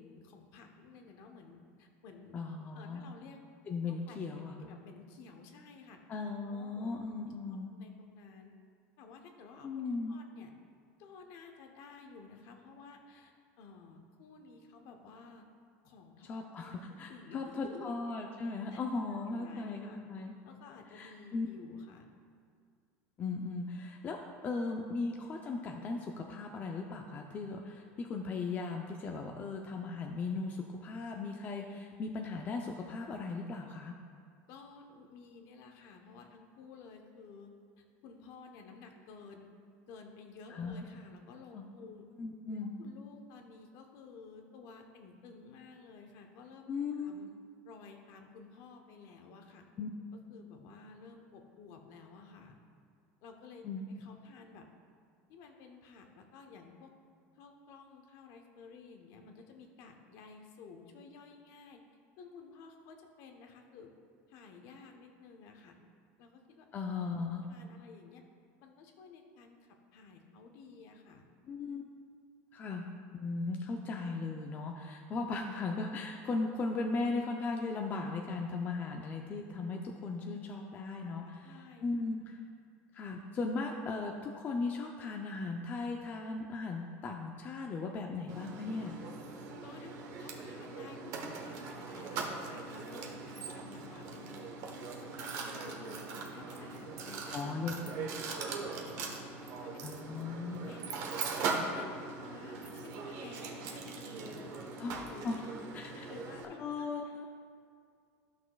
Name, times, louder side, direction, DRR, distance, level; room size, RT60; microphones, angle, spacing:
voice 1, 0.0-2.3 2.7-3.4 4.1-4.2 4.6-6.0 6.5-6.9 7.4-8.5 9.0-9.7 10.0-10.5 11.0-15.5 15.8-18.0 19.1-20.0 20.4-22.1 34.5-39.5 39.9-42.1 42.8-46.7 46.9-47.3 47.6-49.7 50.3-52.6 53.2-54.7 55.3-56.9 57.3-61.8 62.2-63.9 64.3-65.7 66.2-66.7 67.1-68.2 68.6-71.3 80.9-81.8 89.6-94.5 95.0-97.4 97.7-97.8 98.2-101.1 101.6-105.6 105.9-106.9, left 4 dB, 55° left, 4 dB, 0.9 m, -53 dB
voice 2, 2.3-3.0 3.7-4.8 6.1-7.7 9.6-10.2 16.2-20.3 20.9-21.5 23.2-34.0 40.5-40.7 41.5-41.6 42.2-42.7 46.7-47.1 49.8-49.9 53.6-53.8 66.7-67.4 71.5-71.8 72.5-72.9 73.1-81.5 81.8-82.4 82.9-89.0 97.3-97.8 99.8-100.7 104.8-105.4 105.7-106.1 106.6-107.3, left 3 dB, 25° left, 2 dB, 0.4 m, -37 dB
Mechanisms, 88.3-106.4, right 4 dB, 50° right, 1.0 m, -41 dB
13.0 x 6.1 x 2.3 m, 2.3 s
supercardioid pair, 150°, 7 cm